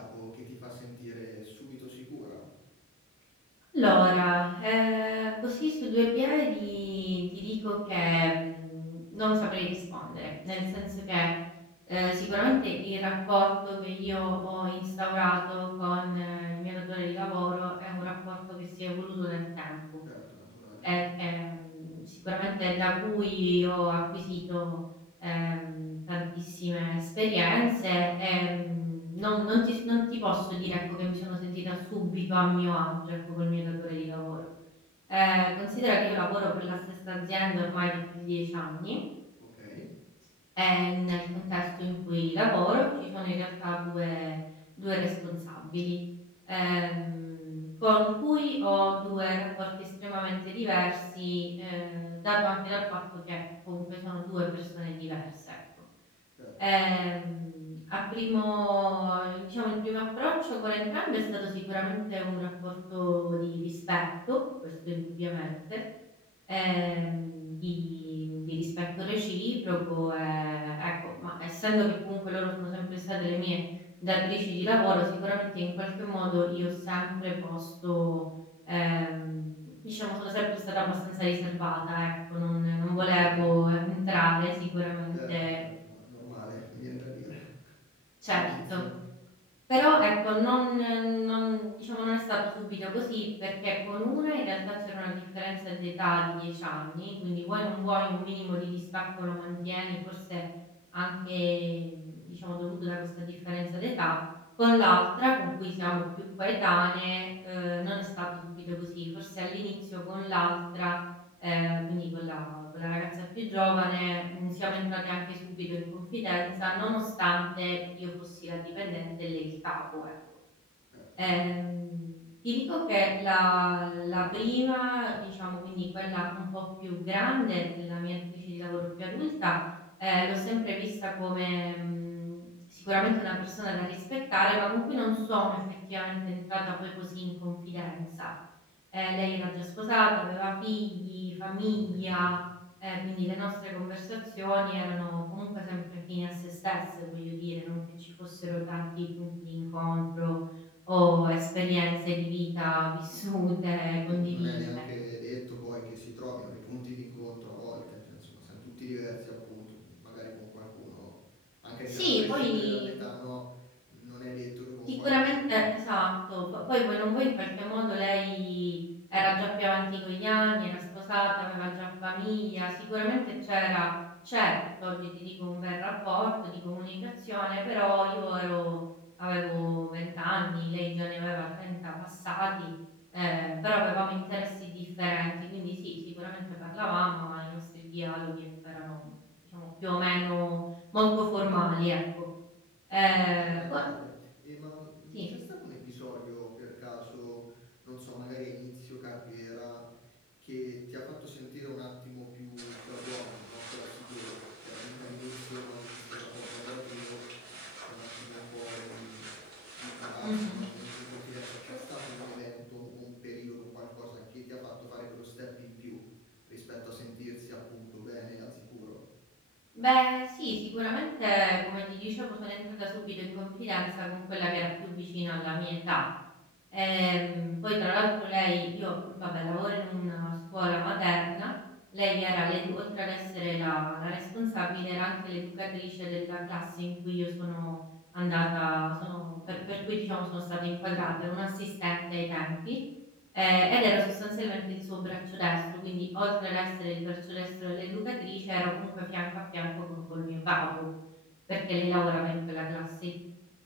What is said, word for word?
che ti fa sentire subito sicura? Allora, ehm, così su due piedi ti dico che, mhmm, non saprei rispondere, nel senso che, ehm, sicuramente il rapporto che io ho instaurato con eh, il mio datore di lavoro è un rapporto che si è evoluto nel tempo Certo, naturale. e che, mhmm, sicuramente da cui ho acquisito, ehm, tantissime esperienze, ehm, non non ti s non ti posso dire, ecco, che mi sono sentita subito a mio agio, ecco, col mio datore di lavoro. Ehm, considera che io lavoro per la stessa azienda ormai da più di dieci anni Okay, e nel contesto in cui lavoro ci sono in realtà due due responsabili, ehm, con cui ho due rapporti estremamente diversi, ehm, dato anche dal fatto che comunque sono due persone diverse, ecco. certo. Ehm, a primo diciamo il primo approccio con entrambi è stato sicuramente un rapporto di rispetto, questo indubbiamente, ehm, di di rispetto reciproco, ehm, ecco, ma essendo che comunque loro sono sempre state le mie datrici di lavoro, sicuramente in qualche modo io ho sempre posto ehm, diciamo sono sempre stata abbastanza riservata, ecco, non non volevo entrare Certo, sicuramente. certo, ma è normale, mi vien da dire, Certo. all'inizio. Però ecco, non non diciamo non è stato subito così, perché con una in realtà c'era una differenza d'età di dieci anni, quindi vuoi non vuoi un minimo di distacco lo mantieni, forse anche, mhmm, diciamo dovuto da questa differenza d'età. Con l'altra, con cui siamo più coetanee, uhm, non è stato subito così. Forse all'inizio con l'altra, ehm, quindi con la con la ragazza più giovane, mhmm, siamo entrate anche subito in confidenza, nonostante io fossi la dipendente e lei il capo, ecco. Certo, Ehm, ti dico che la la prima, diciamo quindi quella un po' più grande, la mia attrice di lavoro più adulta, ehm, l'ho sempre vista come, mhmm, sicuramente una persona da rispettare, ma con cui non sono effettivamente entrata poi così in confidenza. Ehm, lei era già sposata, aveva figli, famiglia, okay, ehm, quindi le nostre conversazioni erano comunque sempre fini a sé stesse, voglio dire, non che ci fossero tanti punti di incontro o esperienze di vita vissute, sì, non è condivise. neanche detto poi che si trovino dei punti d'incontro a volte, cioè insomma siam tutti diversi appunto, quindi magari con qualcuno, anche già Sì, prescindere poi dall'età, no, non è detto che con sicuramente qualcuno esatto, p poi vuoi non vuoi in qualche modo lei era già più avanti con gli anni, era sposata, aveva già famiglia, sicuramente c'era c'è tutt'oggi ti dico un bel rapporto di comunicazione, però io ero avevo venti anni, lei già ne aveva trenta passati, ehm, però avevamo interessi differenti, quindi sì, sicuramente parlavamo, ma i nostri dialoghi ecco erano diciamo più o meno molto formali, ecco. Ehm, poi normale. E ma, mhmm, sì. c'è stato un episodio per caso, non so, magari a inizio carriera, che ti ha fatto sentire un attimo più più a tuo agio, no, più al sicuro? Chiaramente all'inizio quando inizi un rapporto lavorativo c'è un attimo un po' di di imbarazzo, no, Mh-mh. come di confidenza. C'è stato un evento, un periodo, un qualcosa che ti ha fatto fare quello step in più rispetto a sentirsi appunto bene e al sicuro? Beh, sì, sicuramente come ti dicevo sono entrata subito in confidenza con quella che era più vicina alla mia età. Ehm, poi tra l'altro lei io, mhmm, vabbè lavoro in una scuola materna, lei era l'edu oltre ad essere la la responsabile era anche l'educatrice della classe in cui io sono andata sono per per cui diciamo sono stata inquadrata, ero un'assistente ai tempi, ehm, ed ero sostanzialmente il suo braccio destro, quindi oltre ad essere il braccio destro dell'educatrice ero comunque fianco a fianco con col mio capo, perché lei lavorava in quella classe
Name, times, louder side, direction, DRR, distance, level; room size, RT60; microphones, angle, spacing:
voice 1, 0.0-2.5 20.0-20.9 39.4-39.8 56.4-56.5 83.0-83.5 85.1-87.8 88.3-88.9 120.9-121.3 141.7-142.3 154.1-161.1 161.6-165.4 193.1-194.1 194.4-199.8 200.4-204.4 204.6-207.5 207.8-209.2 209.7-216.0 216.5-219.0 239.4-239.9 240.9-241.1, left 1 dB, 55° left, -4 dB, 1.2 m, -44 dB
voice 2, 3.7-11.3 11.9-20.0 20.8-24.8 25.2-34.4 35.1-39.0 40.6-44.3 44.8-46.0 46.5-53.0 53.3-53.4 53.7-55.6 56.6-65.8 66.5-73.6 74.0-78.2 78.7-85.5 88.2-88.8 89.7-100.4 100.9-104.2 104.6-111.0 111.4-113.1 113.3-120.1 121.2-129.5 130.0-135.6 135.9-138.3 138.9-142.4 142.8-145.8 146.1-146.3 146.6-147.8 148.2-150.3 150.9-154.6 162.0-163.0 164.9-168.8 169.1-173.9 174.2-174.5 174.8-178.8 179.2-182.7 183.1-186.5 186.7-188.5 188.7-189.1 189.5-190.6 190.9-192.2 192.9-193.8 195.1-195.3 210.2-210.6 219.7-226.0 226.7-231.5 231.9-237.8 238.1-242.8 243.3-250.9 251.5-253.1, left 1 dB, 20° left, -11 dB, 1.4 m, -30 dB
sound 1, 202.6-212.4, right 2 dB, 50° right, 1.2 m, -47 dB
3.9 x 3.4 x 3.3 m, 0.87 s
head